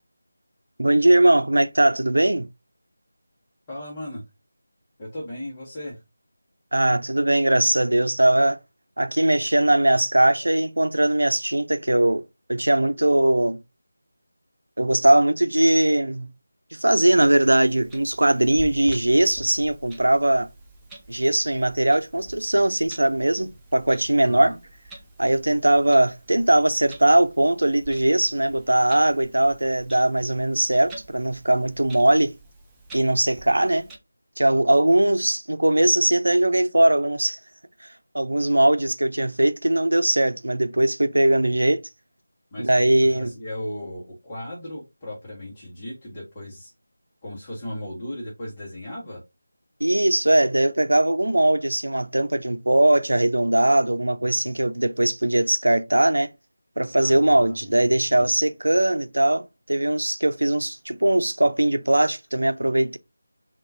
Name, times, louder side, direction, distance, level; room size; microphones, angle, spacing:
voice 1, 0.8-2.5 6.7-8.6 9.0-12.2 12.5-13.6 14.8-16.3 16.7-20.5 21.1-24.6 25.2-32.3 32.9-33.9 34.4-37.4 38.1-41.8 42.6-43.3 49.8-56.3 56.8-63.0, right 1 dB, 80° right, 0.6 m, -20 dB
voice 2, 3.7-4.2 5.0-6.0 24.2-24.6 42.5-46.7 47.2-49.2 57.0-58.3, left 1 dB, 20° left, 1.8 m, -36 dB
Clock, 17.1-34.0, right 2 dB, 5° right, 0.7 m, -47 dB
5.3 x 3.0 x 2.7 m
figure-of-eight pair, 170°, 0 cm